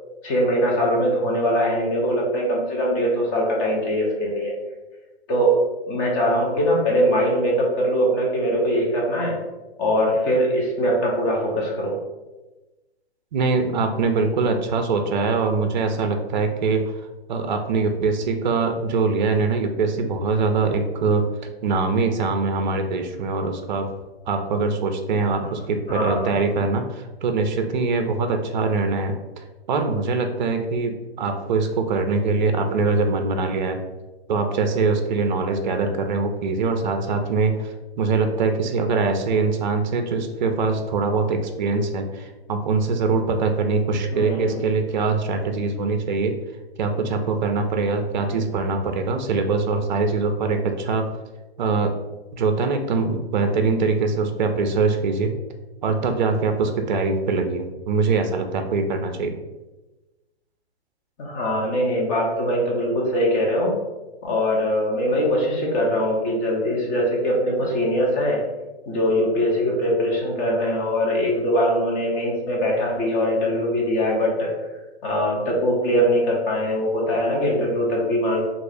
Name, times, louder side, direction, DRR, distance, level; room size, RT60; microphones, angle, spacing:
voice 1, 0.2-4.5 5.3-5.6 5.9-9.4 9.8-11.9 25.4-25.5 25.9-26.4 44.1-44.6 61.2-63.8 64.2-68.4 68.9-74.5 75.0-78.4, equal, 15° left, -2 dB, 0.5 m, -22 dB
voice 2, 13.3-16.9 17.3-21.2 21.6-23.9 24.3-29.2 29.7-33.8 34.3-46.4 46.8-51.1 51.6-51.9 52.4-55.3 55.8-59.4, right 4 dB, 45° right, 5 dB, 0.4 m, -23 dB
3.3 x 2.4 x 3.2 m, 1.1 s
figure-of-eight pair, 125°, 32 cm